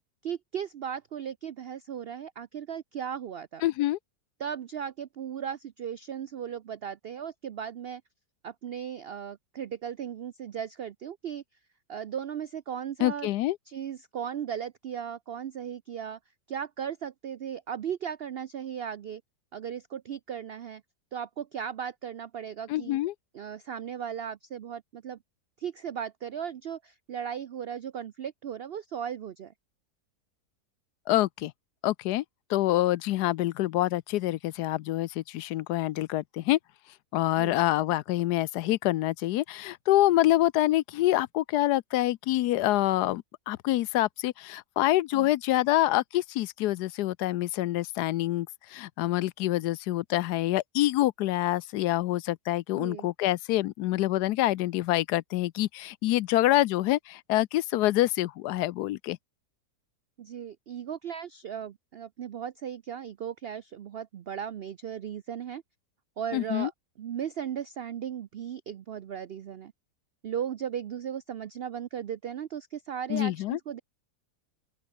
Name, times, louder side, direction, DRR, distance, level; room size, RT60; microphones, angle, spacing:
voice 1, 0.2-3.6 4.4-8.0 8.4-11.4 11.9-13.3 13.7-16.2 16.5-19.2 19.5-20.8 21.1-23.0 23.3-25.2 25.6-29.5 37.4-37.6 45.1-45.3 52.7-53.1 60.2-65.6 66.2-66.7 67.0-69.7 70.2-73.8, right 8 dB, 85° right, 0.5 m, -36 dB
voice 2, 3.6-4.0 13.0-13.6 22.7-23.1 31.1-31.5 31.8-32.2 32.5-36.6 37.1-59.2 66.3-66.7 73.1-73.6, left 15 dB, 80° left, 1.1 m, -26 dB
open air
omnidirectional pair, 1.7 m